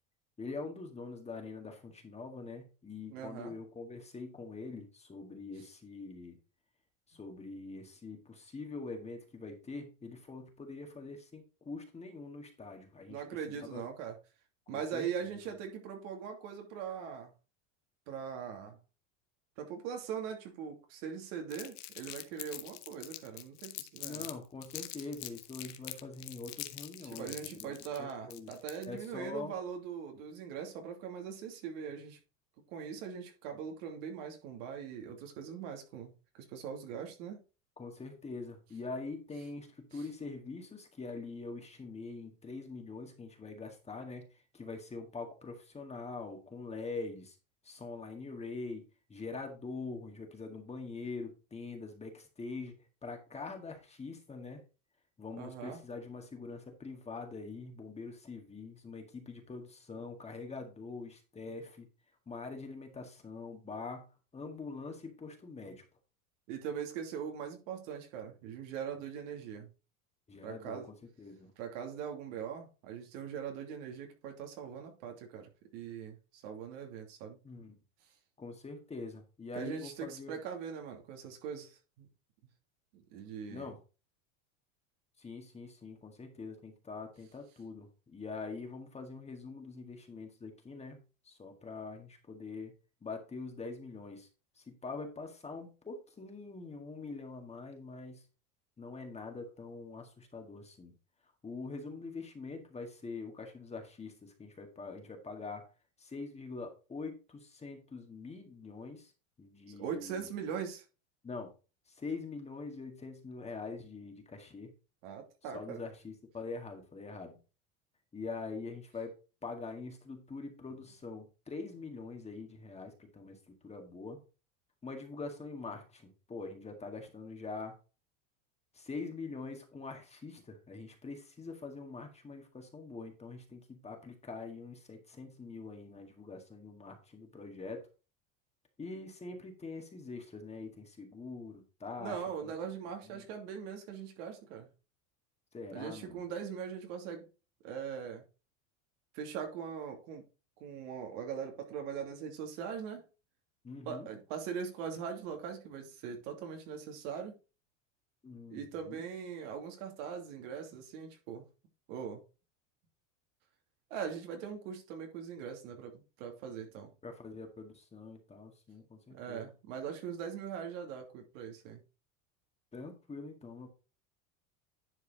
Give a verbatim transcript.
Ele é um dos donos da Arena da Fonte Nova, né? E quando Aham. eu conversei com ele sobre esse sobre esse possível evento que vai ter, ele falou que poderia fazer sem custo nenhum no estádio. A Não gente acredito precisava, não, cara. com Mas aí a gente ia certeza. ter que propor alguma coisa para para para população, né? Tipo, se ele ceder, ele vai querer alguma coisa, cara. Não tem isso, né? Não, com certeza. Isso a gente vai fazer em outras Tipo, a reuniões. gente pode Isso estar tá, foi- até É diminuindo o só. valor do, dos ingressos só para ficar mais acessível. E a gente, com isso, a gente acaba lucrando bem mais com o bar e outras coisas mais com que os pessoal gastam, né? Com certeza. E aí tem estrutura e serviços, que ali eu estimei em três milhões que a gente vai gastar, né? Que vai ser o palco profissional, com L E Ds, som line array, gerador, a gente vai precisar de um banheiro, tendas, backstage, para cada artista, né? Vamos Aham. precisar de uma segurança privada aí, bombeiros civis, uma equipe de produção, carregador, staff, uma área de alimentação, bar, ambulância e posto médico. E também esqueceu o mais importante, cara, um gerador de energia. Para Gerador, com caso, certeza. para caso der algum B O, a gente tem um gerador de energia que pode estar salvando a pátria, cara, e salvando o evento, sabe? Hum, com certeza. E Que a aí eu vou gente tem que se fazer. precaver, né, mano, com essas coisas. De... Não, sim, sim, sim, com certeza. Tem que estar atento a tudo. E aí vamos fazer um resumo dos investimentos aqui, né? Só para a gente poder bater os dez milhões. Se pá, vai passar um pouquinho, um milhão a mais, mas não é nada tão assustador assim. O resumo do investimento vai ser o cachê dos artistas, que a gente vai, pa- a gente vai pagar seis vírgula oitocentos milhões oitocentos de milhões? Não, seis milhões e oitocentos mil reais de, de cachê, Ah, tá, só dos cara. artistas. Falei errado, falei errado. E aí a gente vai pagar em estrutura e produção três milhões aí de reais para ter uma estrutura boa. Uma divulgação em marketing. Pô, a gente já tá gastando já seis milhões com artista. A gente precisa fazer um marketing, uma divulgação boa. Então a gente tem que aplicar aí uns setecentos mil aí na divulgação e no marketing do projeto. E sempre tem esses extras, né? Aí tem seguro, taxa, Não, o negócio de marketing acho que é bem menos que a gente gasta, cara. A será, gente com mano? dez mil a gente consegue é, fechar com a, com, com a galera para trabalhar nas redes sociais, né? Pa- Uhum, Parcerias com as rádios locais, que vai ser totalmente necessário. E uhum. também alguns cartazes, ingressos, assim, tipo. Ô. É, a gente vai ter um custo também com os ingressos, né, pra, pra fazer então. Pra fazer a produção e tal, sim, com certeza. É, mas acho que uns dez mil reais já dá cu- pra isso aí. Tranquilo, então.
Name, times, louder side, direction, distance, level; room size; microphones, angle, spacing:
voice 1, 0.4-6.4 7.1-13.2 13.5-13.8 14.7-15.1 24.0-28.5 28.8-29.5 37.8-47.4 47.6-48.8 49.1-52.8 53.0-54.6 55.2-61.9 62.3-64.1 64.3-65.8 70.3-71.5 77.4-77.7 78.4-80.4 83.5-83.8 85.2-92.7 93.0-94.3 94.6-98.2 98.8-100.9 101.4-105.6 106.0-109.1 109.4-110.3 111.2-111.5 111.9-114.7 115.5-117.4 118.1-119.1 119.4-124.2 124.8-127.8 128.7-137.9 138.8-142.2 142.4-142.5 143.0-143.2 145.5-146.2 153.6-154.1 158.2-159.0 167.0-169.5 172.7-173.7, left 3 dB, 15° left, 1.9 m, -44 dB
voice 2, 3.1-3.5 7.1-7.2 13.1-14.2 14.7-17.3 18.1-18.8 19.6-24.3 27.0-32.2 32.7-37.4 39.9-40.0 55.4-55.8 66.5-69.7 70.4-70.9 71.6-77.4 79.5-82.1 82.9-83.7 109.7-110.8 115.0-115.8 142.0-144.7 145.7-147.3 147.6-148.2 149.1-150.2 150.6-153.1 153.9-157.3 158.5-161.5 161.9-162.2 163.9-166.9 169.1-171.8, right 7 dB, 70° right, 2.8 m, -41 dB
Crumpling crinkling, 21.5-24.3 24.6-29.1, left 17 dB, 75° left, 1.2 m, -44 dB
10.5 x 4.7 x 4.1 m
supercardioid pair, 125°, 38 cm